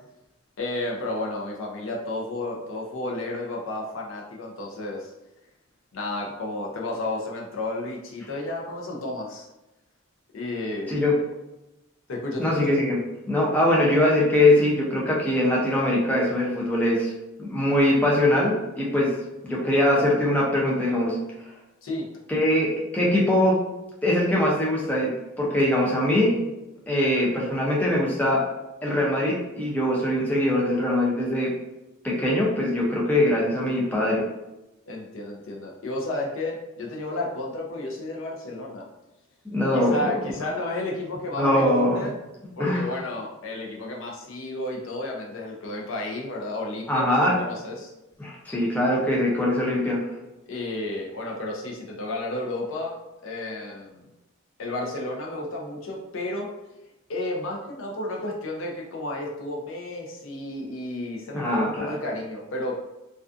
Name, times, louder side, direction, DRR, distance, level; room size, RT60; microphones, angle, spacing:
voice 1, 0.6-5.1 5.9-9.5 10.3-11.0 12.1-12.5 21.8-22.1 34.9-38.9 39.7-42.1 42.6-47.9 50.5-53.0 53.2-54.0 54.6-56.5 57.1-62.9, left 2 dB, 75° left, -1 dB, 0.5 m, -32 dB
voice 2, 12.4-13.0 13.3-17.1 17.4-19.1 19.4-21.2 22.3-23.6 24.0-26.4 26.9-28.4 28.8-31.5 32.0-34.2 39.5-40.2 41.4-42.0 42.6-42.9 46.9-47.3 48.2-50.0 61.3-61.9, left 1 dB, 10° left, -4 dB, 0.4 m, -22 dB
2.4 x 2.3 x 2.4 m, 0.96 s
head